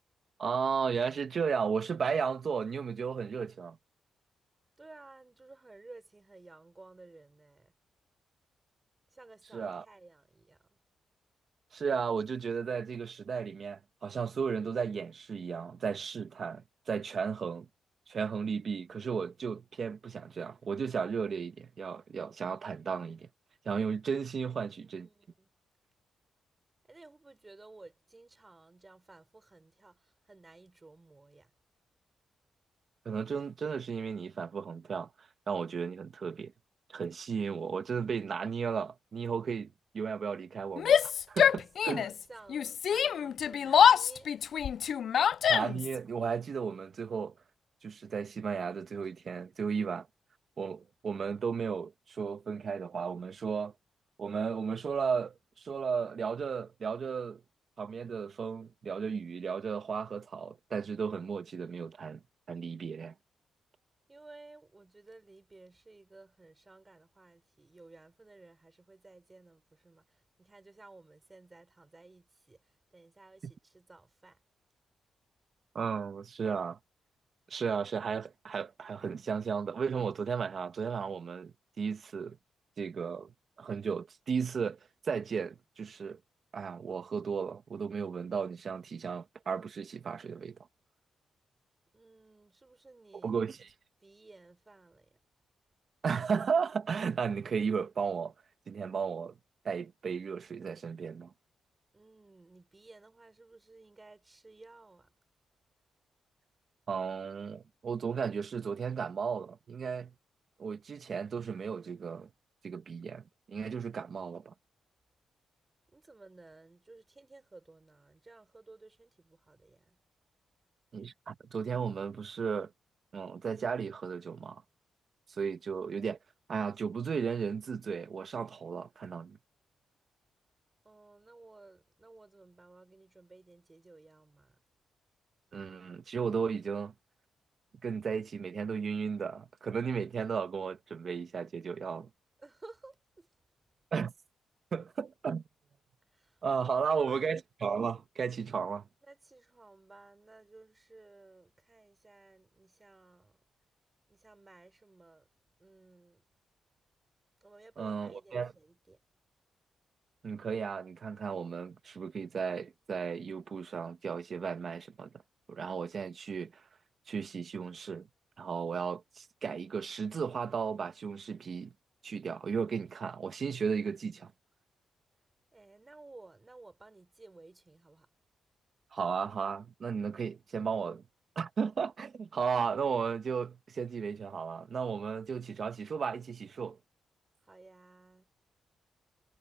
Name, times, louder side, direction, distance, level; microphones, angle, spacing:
voice 1, 0.4-3.8 9.5-9.8 11.7-17.7 18.1-23.3 23.7-25.1 33.1-36.5 36.9-42.1 45.5-47.3 47.8-50.1 50.6-53.7 54.2-57.4 57.8-62.2 62.5-63.1 73.4-73.5 75.8-76.8 77.5-82.4 82.8-86.2 86.5-90.6 93.2-93.7 96.0-98.3 98.7-99.4 99.7-101.3 106.9-110.1 110.6-112.3 112.6-114.5 120.9-122.7 123.1-124.6 125.3-126.2 126.5-129.4 135.5-136.9 137.8-142.1 143.9-144.1 144.7-145.4 146.4-148.8 157.8-158.5 160.2-165.1 165.5-166.6 167.1-168.1 168.4-171.7 172.0-174.3 178.9-181.0 181.4-186.8, right 6 dB, 50° right, 1.7 m, -34 dB
voice 2, 4.8-7.7 9.1-10.8 24.4-25.5 26.9-31.5 41.8-44.8 64.1-74.4 91.9-93.4 94.0-95.2 101.9-105.1 115.9-120.0 130.8-134.6 142.4-143.3 146.1-147.2 149.0-153.4 154.1-155.3 155.6-156.2 157.4-159.0 175.5-178.1 187.4-188.3, right 3 dB, 20° right, 6.0 m, -56 dB
Yell, 40.8-42.2 42.5-46.0, left 8 dB, 65° left, 0.4 m, -25 dB
cardioid pair, 115°, 0 cm